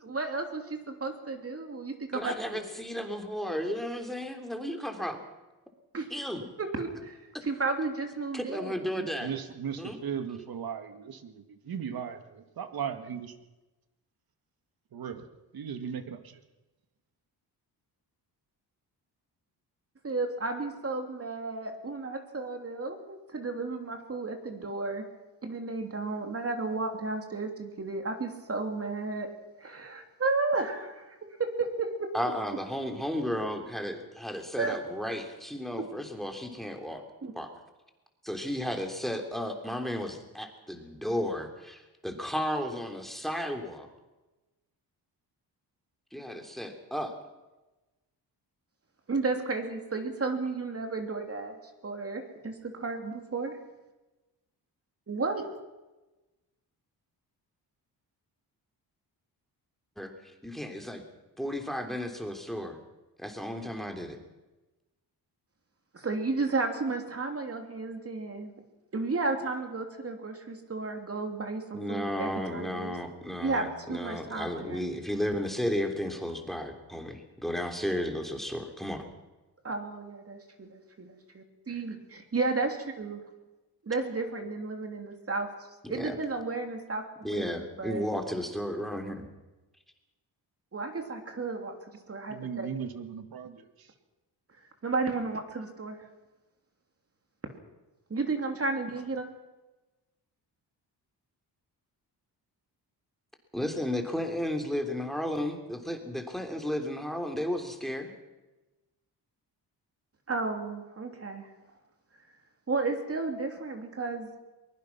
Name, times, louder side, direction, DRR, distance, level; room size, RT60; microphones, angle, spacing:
voice 1, 0.0-2.5 5.9-6.1 6.6-9.1 20.0-25.0 25.4-29.3 29.6-32.3 34.6-34.8 35.0-35.2 35.8-35.9 37.2-37.3 49.1-51.6 51.8-53.6 55.1-55.5 65.9-68.5 68.9-73.0 73.4-74.8 79.6-83.2 83.8-85.5 85.9-88.1 90.7-91.8 92.1-92.7 94.8-96.0 98.1-99.3 110.3-111.5 112.7-114.3, right 3 dB, 35° right, 4 dB, 3.1 m, -33 dB
voice 2, 2.1-5.2 6.1-6.5 7.3-7.4 8.3-9.3 9.8-10.0 32.1-37.0 37.3-37.5 38.2-43.9 46.1-47.1 60.0-60.1 60.4-61.0 61.4-62.8 63.2-64.2 71.7-79.0 85.8-86.2 87.2-89.3 103.5-108.1, equal, ahead, 4 dB, 3.3 m, -33 dB
voice 3, 9.2-13.3 14.9-15.2 15.5-16.4 92.3-93.9, right 7 dB, 60° right, 8 dB, 2.0 m, -37 dB
23.0 x 21.0 x 6.0 m, 1.1 s
cardioid pair, 100°, 40 cm